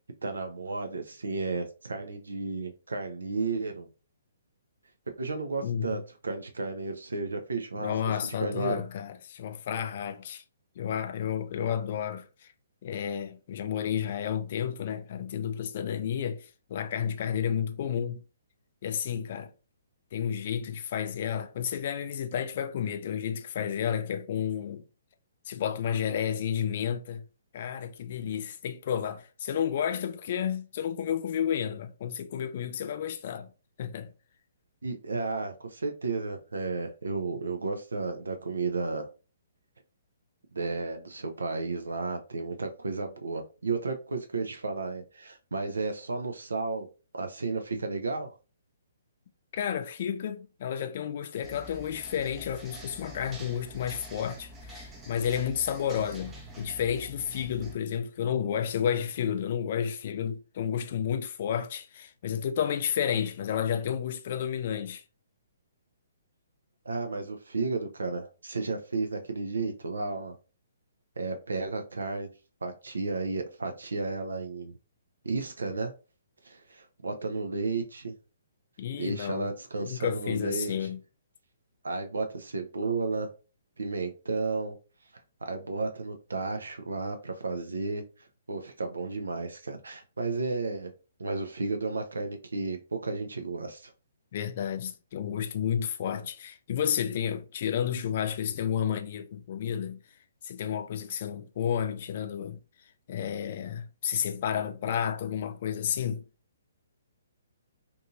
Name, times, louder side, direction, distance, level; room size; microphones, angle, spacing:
voice 1, 0.2-3.9 5.2-7.9 8.2-8.8 34.8-39.1 40.5-46.9 47.1-48.3 66.8-70.4 71.2-72.3 72.6-74.8 75.2-75.9 76.4-78.1 79.0-80.9 81.8-83.3 83.8-84.8 85.4-90.9 91.2-93.9, right 3 dB, 70° right, 0.4 m, -33 dB
voice 2, 5.6-6.0 7.7-10.4 10.8-12.5 12.8-18.2 18.8-19.5 20.1-24.8 25.5-27.3 27.5-33.5 33.8-34.1 49.5-65.0 78.8-79.5 79.9-81.0 94.3-100.0 100.4-102.6 103.1-106.2, left 8 dB, 45° left, 0.3 m, -31 dB
sound 1, 51.4-57.8, equal, 15° right, 0.6 m, -46 dB
2.6 x 2.6 x 2.5 m
figure-of-eight pair, 130°, 0 cm